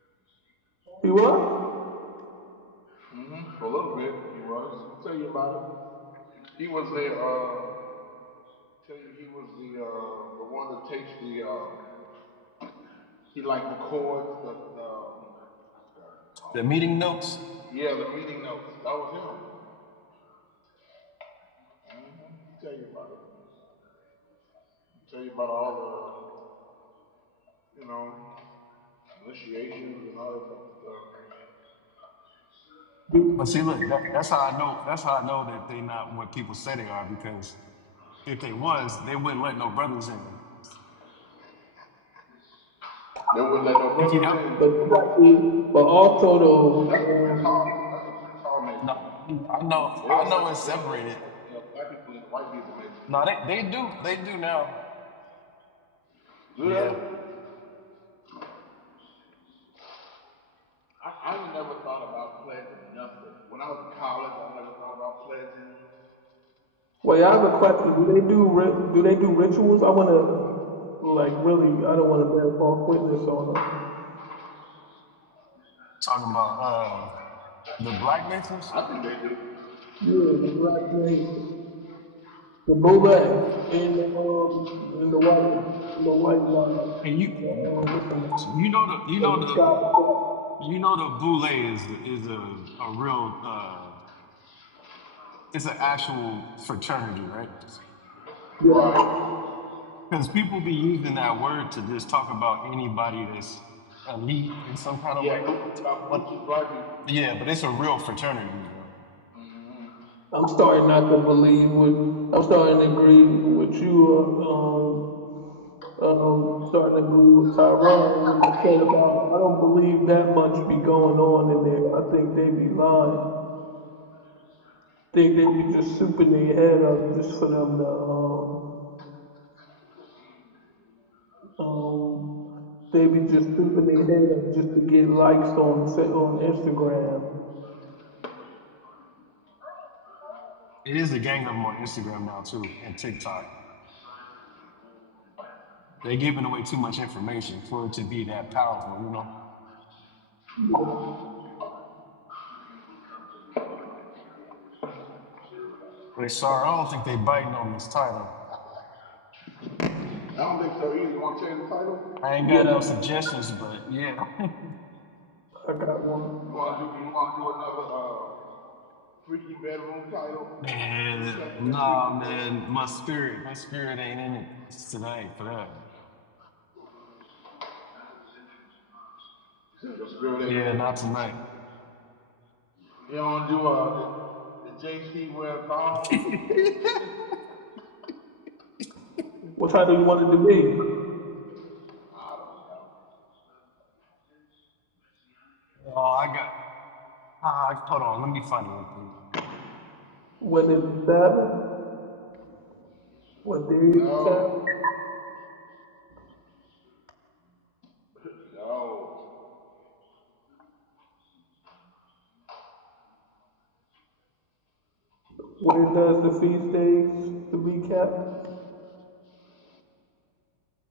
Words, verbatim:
He was. Hmm For a little bit, he was. I'll tell you about it. He was the uh, tell you he was the uh, the one that takes the uh, he like records the the I forgot what it's The called. meeting notes. Yeah, the meeting notes. That was him. Hmm He tell you about it. He tell you about all the you know initiations and all that type of stuff. But see, look, that, that's how I know. That's how I know that they not what people say they are. Because if they was, they wouldn't let no brothers in. They wouldn't let no If you brothers know, in. But you got to, but also though, That's a um, Utah. That's a Utah no, nation. I know, They I don't know let it's they don't let separated. uh, black people in. White people nation. No, they they do, they do now. Do they? Yeah, I, I ain't never thought about pledging nothing. When I was in college, I never thought about pledging. wait, I have a question. Do they do ri- do they do rituals? I want to like really. I don't want to bear false witness on them. talking about uh the black nations. I think they do. Yeah, the black nation, the black and the um and the white, the white line. And you Uh, what's the name? you know the you know And the the Scott. you know the boule is is a a real uh it's an actual fraternity, right? Yeah, Right. Because people be using that word to just talk about anybody that's elite in some kind of Yeah, way. Luke, about But Luke's black people. yeah, but it's a real fraternity, bro. Mm-hmm. I'm starting not to believe what I'm starting to agree with you. Uh, um, um, starting to agree with Tyrone when he said about I don't believe that much be going on in there. I think they be lying. I think they be just souping their head up just for them to um um they be just souping their head up just to get likes on on Instagram. It is a gang of them on Instagram now too and TikTok. They're giving away too much information for it to be that powerful, you know. But sorry, I don't think they biting on this title. I don't think so either. You want to change the title? I ain't got Yeah, no suggestions, but yeah. I got one. You want to do? You want to do another uh, freaky bedroom title? Man, nah, man, my spirit, my spirit ain't in it tonight for that. Your spirit ain't Yeah, in not it. tonight. You don't do uh, the, the J C wear thong? What title you want it to be? I don't know. Oh, I got. Ah, hold on, let me find it real quick. When is the Sabbath? What day is the No, Sabbath? no. Where does the feast days to be kept?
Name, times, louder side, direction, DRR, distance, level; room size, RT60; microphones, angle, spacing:
voice 1, 0.9-1.5 33.1-33.3 44.6-45.5 45.7-47.4 67.0-70.5 71.0-73.6 80.0-81.2 82.7-83.4 83.7-85.6 85.9-86.9 87.4-88.3 89.2-90.1 98.6-99.0 110.3-112.0 112.3-115.0 116.0-123.3 125.1-128.6 131.6-132.2 132.9-137.2 150.6-151.0 162.4-162.8 165.6-166.3 189.6-190.7 200.4-201.5 203.4-204.5 215.6-217.1 217.5-218.2, left 1 dB, 25° right, 1 dB, 1.4 m, -19 dB
voice 2, 3.0-5.7 6.3-7.7 8.9-11.9 12.1-12.2 12.6-13.0 13.3-15.2 15.7-16.6 17.7-19.4 20.3-20.4 20.9-21.3 21.8-23.2 25.1-26.2 27.7-28.5 29.1-31.5 32.0-32.1 32.6-33.3 37.0-37.1 38.0-38.7 40.7-41.9 42.1-44.6 46.8-49.0 50.0-53.2 54.0-54.1 56.3-57.1 57.4-57.5 58.3-58.7 59.0-59.1 59.5-60.2 61.0-65.7 71.1-71.4 72.9-73.2 73.5-75.0 75.4-76.0 76.7-78.1 78.7-81.5 81.9-82.5 83.4-84.0 84.6-85.4 85.8-86.2 86.6-87.0 87.7-88.4 92.7-93.0 94.1-95.9 97.7-99.1 100.8-100.9 101.3-101.5 103.9-104.1 104.5-107.0 109.3-110.1 115.8-116.0 116.6-116.8 117.4-118.8 121.0-121.2 124.6-124.9 129.0-129.1 129.6-130.6 130.9-131.0 131.3-131.5 133.6-134.1 137.6-139.3 139.6-140.8 142.6-143.5 143.9-145.6 146.0-146.2 149.4-150.1 150.5-151.1 151.4-151.9 152.3-156.6 158.7-162.1 166.2-168.7 169.3-170.5 171.1-172.4 172.7-172.8 175.9-176.1 176.4-176.5 176.8-179.3 179.7-180.9 182.8-184.2 184.6-186.1 187.0-187.1 188.0-188.1 191.6-192.9 195.4-195.5 199.3-199.6 200.5-200.6 203.1-203.5 203.8-204.6 208.2-209.2 211.7-211.8 212.5-212.8 219.6-219.8, left 3 dB, 50° left, 2 dB, 2.7 m, -34 dB
voice 3, 16.5-17.4 33.4-37.5 38.3-40.4 44.1-44.4 48.8-48.9 49.2-51.2 53.1-54.8 56.6-56.9 76.0-77.1 77.8-78.7 84.0-84.1 85.9-86.1 87.0-89.6 90.6-93.9 95.5-97.8 100.1-103.6 104.1-105.4 106.1-106.2 107.1-108.9 140.8-143.4 146.0-149.3 156.2-158.3 162.2-164.7 170.6-174.4 174.7-175.8 180.4-181.3 186.1-187.4 189.4-189.5 195.8-196.5 197.4-199.1, left 7 dB, 75° left, 8 dB, 1.7 m, -27 dB
28.0 x 25.5 x 7.7 m, 2.8 s
omnidirectional pair, 2.3 m